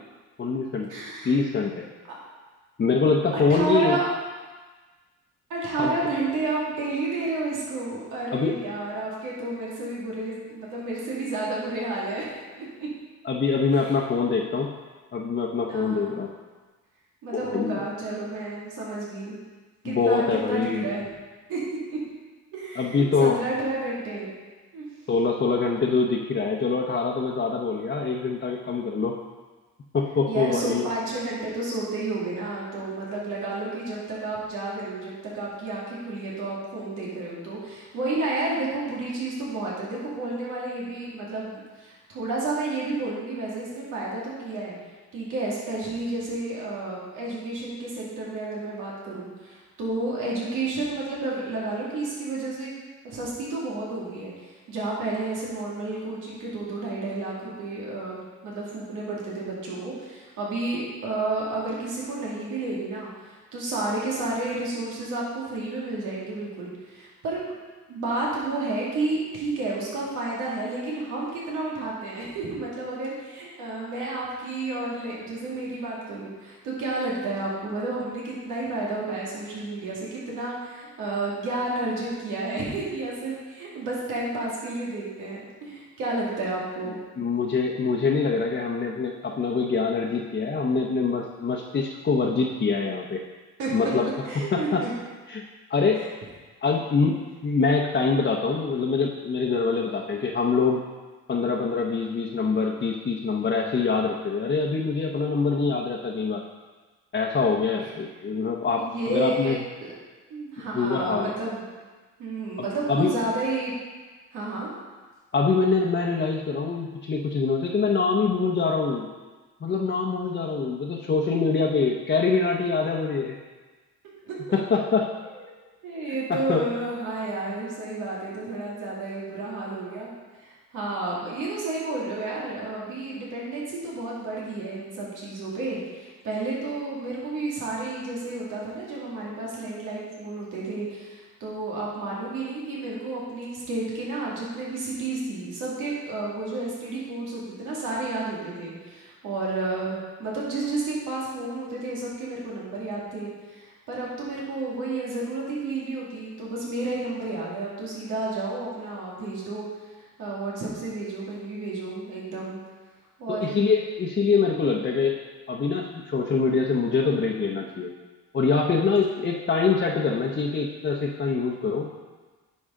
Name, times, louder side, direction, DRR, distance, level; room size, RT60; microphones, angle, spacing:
voice 1, 0.4-0.9 1.2-1.8 2.8-4.0 5.8-5.9 8.3-8.5 13.2-14.7 15.1-16.3 17.3-17.8 19.8-20.8 22.8-23.4 25.1-29.2 29.9-30.9 87.2-93.2 93.7-94.1 94.3-94.9 95.3-95.4 95.7-96.0 96.6-97.2 97.4-100.8 101.3-106.4 107.1-109.6 110.6-111.3 112.6-113.1 115.3-119.1 119.6-123.4 124.5-125.1 126.3-126.6 163.3-165.2 165.5-167.9 168.3-171.9, left 4 dB, 35° left, 0 dB, 0.8 m, -24 dB
voice 2, 0.9-1.3 3.5-4.1 5.5-12.9 13.7-14.0 15.7-16.2 17.2-19.4 19.8-21.0 21.5-21.6 21.9-22.0 22.5-24.3 24.7-24.9 30.3-44.8 45.1-52.7 53.0-67.5 67.9-86.9 93.6-94.9 96.0-96.1 97.0-97.1 108.8-109.9 110.3-111.7 112.2-113.7 114.3-114.7 124.2-124.4 125.8-130.1 130.4-159.6 160.2-162.6 163.2-163.6, right 2 dB, 85° right, -5 dB, 2.4 m, -31 dB
9.8 x 6.3 x 3.7 m, 1.3 s
cardioid pair, 90°, 30 cm